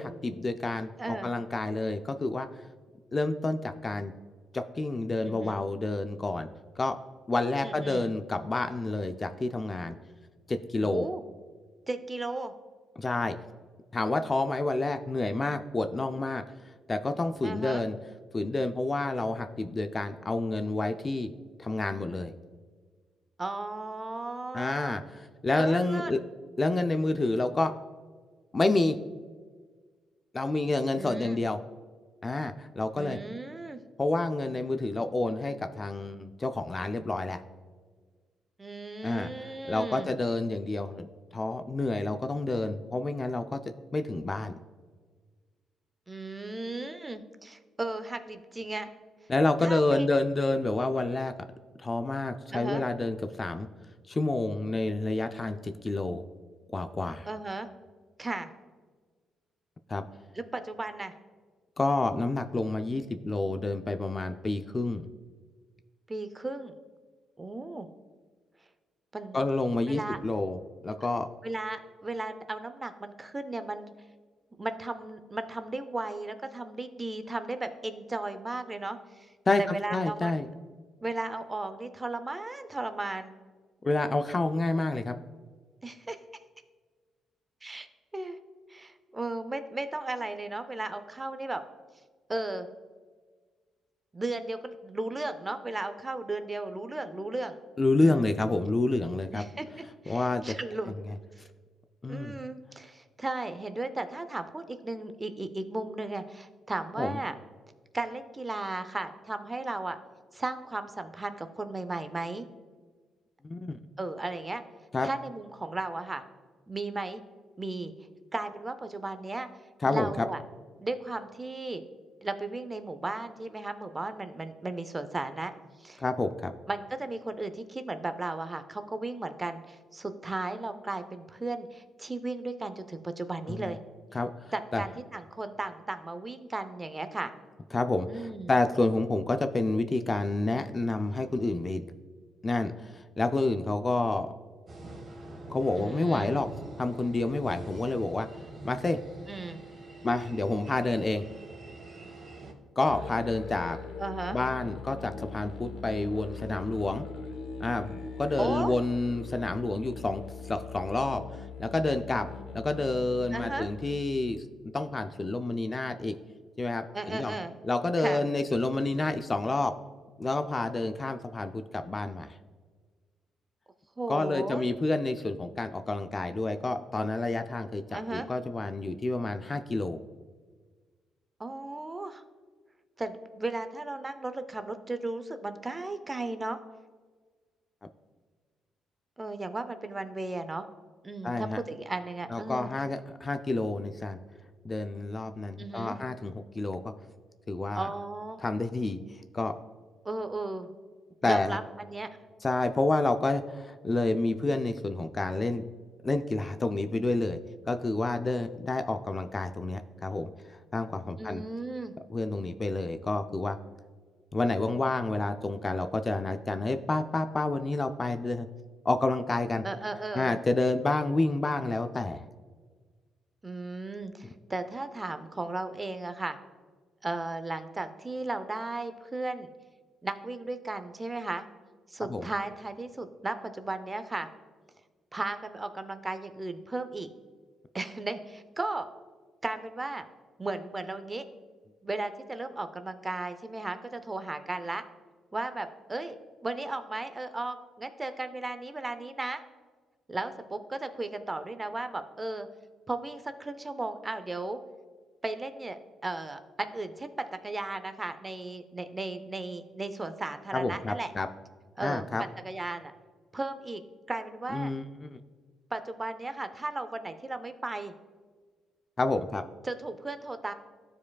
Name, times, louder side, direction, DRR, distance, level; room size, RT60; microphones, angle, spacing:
voice 1, 0.0-2.5 3.1-4.1 4.5-6.5 6.8-6.9 7.3-10.0 10.5-11.1 13.0-13.4 13.9-16.4 16.9-18.0 18.3-21.3 21.6-22.3 24.5-26.2 26.6-27.7 28.5-29.0 30.3-31.6 32.2-33.2 34.0-37.4 39.0-41.1 41.3-43.6 43.9-44.6 49.3-51.3 51.8-53.7 54.1-56.2 56.7-57.3 59.9-60.1 61.8-65.1 69.3-70.6 70.8-71.3 79.5-80.5 83.8-85.2 97.8-99.4 100.1-100.5 100.9-101.2 102.0-102.4 107.0-107.2 113.4-113.8 114.9-115.1 119.8-120.3 126.0-126.5 133.5-133.7 134.1-134.8 137.7-141.8 142.4-144.3 145.5-146.5 146.8-148.3 148.6-149.0 150.0-151.2 152.8-153.8 154.3-157.0 157.6-162.3 162.5-164.5 164.7-166.1 166.6-167.3 167.6-169.7 170.2-172.3 174.1-180.0 191.2-191.6 192.3-194.2 194.6-196.9 197.5-197.9 198.4-199.0 199.3-199.5 201.2-201.6 202.4-205.6 206.0-207.4 207.7-211.4 212.1-213.6 214.3-218.5 218.8-219.6 220.1-222.2 232.1-232.3 260.5-261.3 261.8-262.2 264.5-265.2 269.0-269.4, left 2 dB, 30° left, 8 dB, 0.4 m, -29 dB
voice 2, 1.0-1.3 5.3-5.6 7.6-8.1 10.8-11.2 11.9-12.5 17.4-17.8 23.4-25.0 25.6-26.1 31.0-31.4 32.9-33.8 38.6-40.1 46.1-48.9 49.6-50.1 52.5-52.8 57.3-57.7 58.2-58.5 60.3-61.1 66.1-66.7 67.4-67.9 69.1-69.4 69.9-70.2 71.4-73.9 74.6-79.3 79.6-80.3 81.0-83.3 85.8-86.2 87.6-87.9 88.1-88.4 88.7-91.6 92.3-92.7 94.1-97.6 98.0-98.3 99.3-100.9 101.4-101.5 102.1-107.3 107.9-110.0 110.3-112.5 114.0-114.6 115.0-116.2 116.7-117.2 117.6-117.9 118.3-119.5 119.9-120.4 120.8-121.8 122.2-125.5 125.8-126.0 126.7-133.8 134.5-137.3 138.1-138.5 145.8-146.3 149.3-149.6 154.0-154.4 158.4-158.7 163.3-163.7 166.9-167.5 168.0-168.2 174.0-174.7 177.9-178.3 181.4-182.2 183.0-186.6 189.2-190.7 191.0-192.7 195.6-196.0 197.7-198.4 200.0-200.7 201.2-202.1 211.2-211.9 219.6-220.4 223.4-226.4 227.0-229.5 230.0-231.4 231.9-234.3 235.1-237.1 237.7-238.9 239.4-240.1 240.4-241.2 241.8-244.8 245.3-246.2 246.4-249.4 250.1-252.5 252.9-254.6 255.2-261.1 261.8-262.9 263.3-263.8 264.1-264.7 265.7-267.9 269.6-270.5, right 2 dB, 20° right, 10 dB, 0.5 m, -35 dB
sound 1, 144.7-152.5, right 2 dB, 40° right, 1.4 m, -45 dB
Musical instrument, 152.9-164.5, left 5 dB, 75° left, 0.8 m, -41 dB
12.5 x 4.8 x 2.3 m, 1.5 s
cardioid pair, 90°, 0 cm